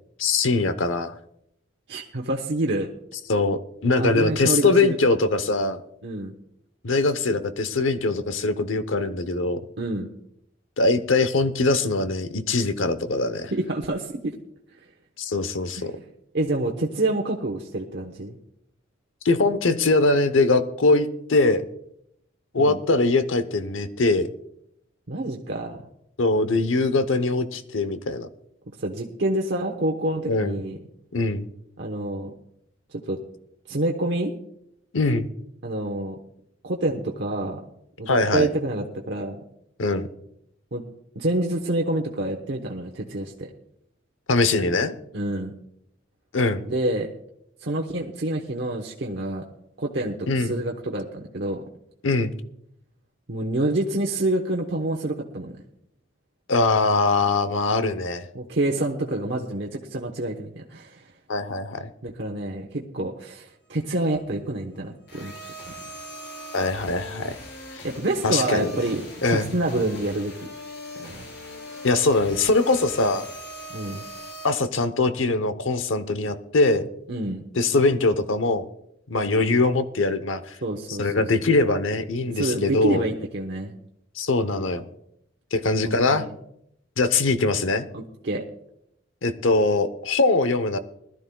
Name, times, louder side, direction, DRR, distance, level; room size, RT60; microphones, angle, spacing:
voice 1, 0.2-1.1 3.3-5.8 6.8-9.6 10.8-13.5 15.2-15.9 19.2-21.6 22.5-24.3 26.2-28.3 30.3-30.6 31.1-31.5 34.9-35.3 38.1-38.5 39.8-40.1 44.3-44.9 46.3-46.6 50.3-50.6 52.0-52.3 56.5-58.3 61.3-61.9 66.5-67.4 67.7-67.8 68.2-68.7 69.2-69.5 71.8-73.3 74.4-76.9 77.5-78.6 79.1-80.5 80.9-83.0 84.2-84.8 85.5-86.3 87.0-87.9 89.2-90.8, left 3 dB, 90° left, 11 dB, 0.9 m, -22 dB
voice 2, 1.9-2.9 4.0-5.0 6.0-6.3 9.8-10.1 13.5-14.3 15.8-15.9 16.3-18.3 22.5-22.8 25.1-25.8 28.8-30.8 31.8-32.3 32.9-33.2 33.7-34.3 35.6-36.2 36.6-37.6 38.0-39.4 40.7-40.8 41.1-43.5 45.1-45.5 46.6-47.1 47.6-49.4 49.8-51.6 53.3-55.6 58.3-61.0 62.0-65.3 67.8-70.3 71.0-71.2 73.7-74.0 77.1-77.4 80.6-81.1 82.3-83.7 85.8-86.3 87.9-88.4, right 1 dB, 60° right, 0 dB, 1.0 m, -27 dB
sound 1, 65.1-74.5, equal, 60° left, 4.3 m, -40 dB
21.0 x 12.5 x 2.3 m, 0.77 s
head